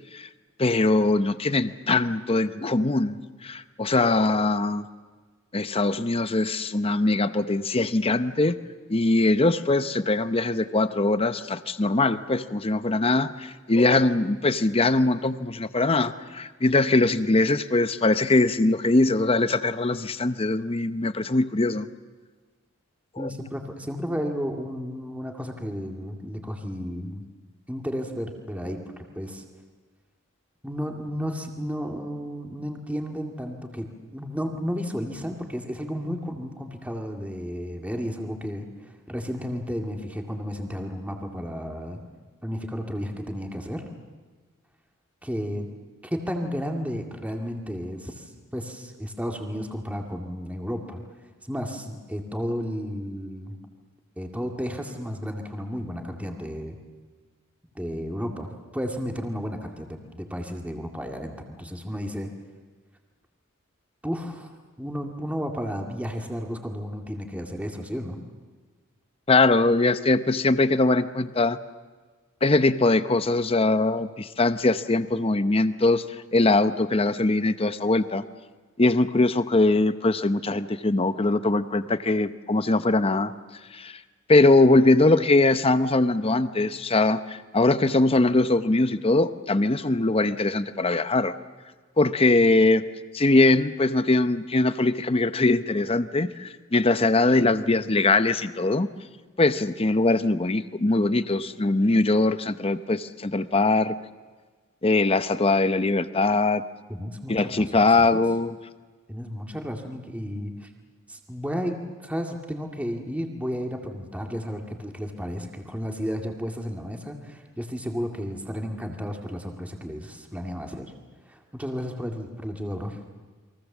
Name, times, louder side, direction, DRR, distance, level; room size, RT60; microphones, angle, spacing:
voice 1, 0.6-4.8 5.5-8.6 8.9-21.9 23.2-23.3 69.3-71.6 72.4-76.0 76.3-78.2 78.8-83.3 83.7-84.0 84.3-91.3 92.0-92.8 93.1-98.9 99.4-103.9 104.8-106.6 107.3-108.6, left 2 dB, 25° left, 12 dB, 0.8 m, -22 dB
voice 2, 23.2-27.2 27.7-29.4 30.6-33.9 34.1-42.0 42.4-43.9 45.2-45.7 46.0-51.0 51.5-53.6 54.2-56.8 57.8-62.3 64.0-64.5 64.8-68.2 106.9-108.2 109.1-110.7 111.1-120.9 121.3-123.0, equal, 5° right, 2 dB, 2.2 m, -33 dB
29.5 x 23.0 x 7.3 m, 1.4 s
head